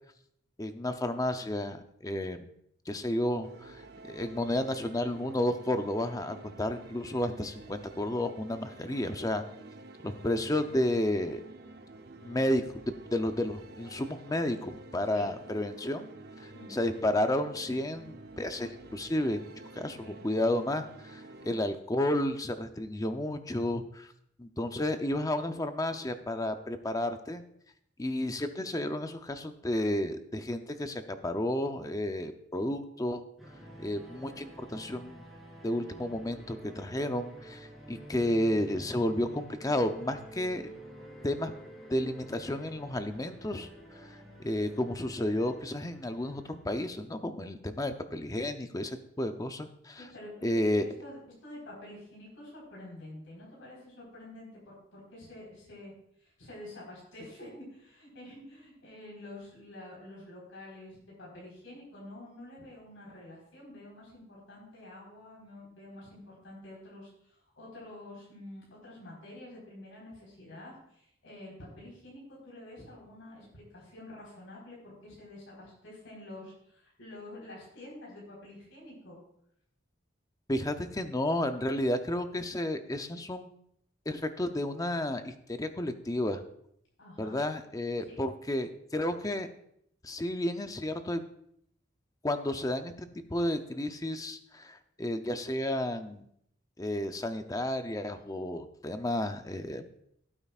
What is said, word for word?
en una farmacia, eh, qué sé yo, en moneda nacional, uno o dos córdobas, a, a costar incluso hasta cincuenta córdobas una mascarilla. O sea, los precios de médicos, de, de los, de los insumos médicos para prevención se dispararon cien veces, inclusive en muchos casos, o cuidado más. El alcohol se restringió mucho. Entonces ibas a una farmacia para prepararte y siempre se dieron esos casos de, de gente que se acaparó eh, productos, eh, mucha importación de último momento que trajeron y que se volvió complicado. Más que temas de limitación en los alimentos, eh, como sucedió quizás en algunos otros países, ¿no? Como el tema del papel higiénico y ese tipo de cosas. Sí, pero esto, Eh, esto del papel higiénico es sorprendente. ¿No te parece sorprendente por, por qué se, se, se desabastecen eh, eh, los, la- los locales de papel higiénico? No, no le veo una relación. Veo más importante agua, me- veo más importante otros, otros, mm, otras materias de primera necesidad. Eh, el papel higiénico, ¿tú le ves alguna explicación razonable por qué se desabastecen los, los- las tiendas de papel higiénico? Fíjate que no, en realidad creo que ese, esos son efectos de una histeria colectiva, Ajá, ¿verdad? Eh, sí. Porque creo que si bien es cierto, hay- cuando se dan este tipo de crisis, eh, ya sean eh, sanitarias o temas eh,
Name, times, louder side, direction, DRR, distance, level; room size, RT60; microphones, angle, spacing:
voice 1, 0.6-2.5 2.9-3.8 4.1-9.4 10.0-11.4 12.2-12.6 13.1-16.0 16.4-19.5 19.8-20.0 20.2-24.1 24.4-27.4 28.0-33.2 33.8-35.2 35.6-40.6 41.2-41.5 41.9-43.7 44.0-50.0 50.4-50.9 80.5-83.5 84.1-86.4 87.2-89.5 90.0-91.2 92.2-92.9 93.3-96.2 96.8-99.8, left 1 dB, 20° left, 8 dB, 0.6 m, -32 dB
sound 1, 3.4-21.7, right 2 dB, 55° right, 0.7 m, -50 dB
sound 2, 33.4-46.6, right 1 dB, ahead, 2.5 m, -49 dB
voice 2, 50.0-55.9 56.2-79.2 87.0-87.4 88.0-88.2, left 1 dB, 85° left, -5 dB, 4.4 m, -48 dB
16.5 x 8.8 x 2.4 m, 0.73 s
head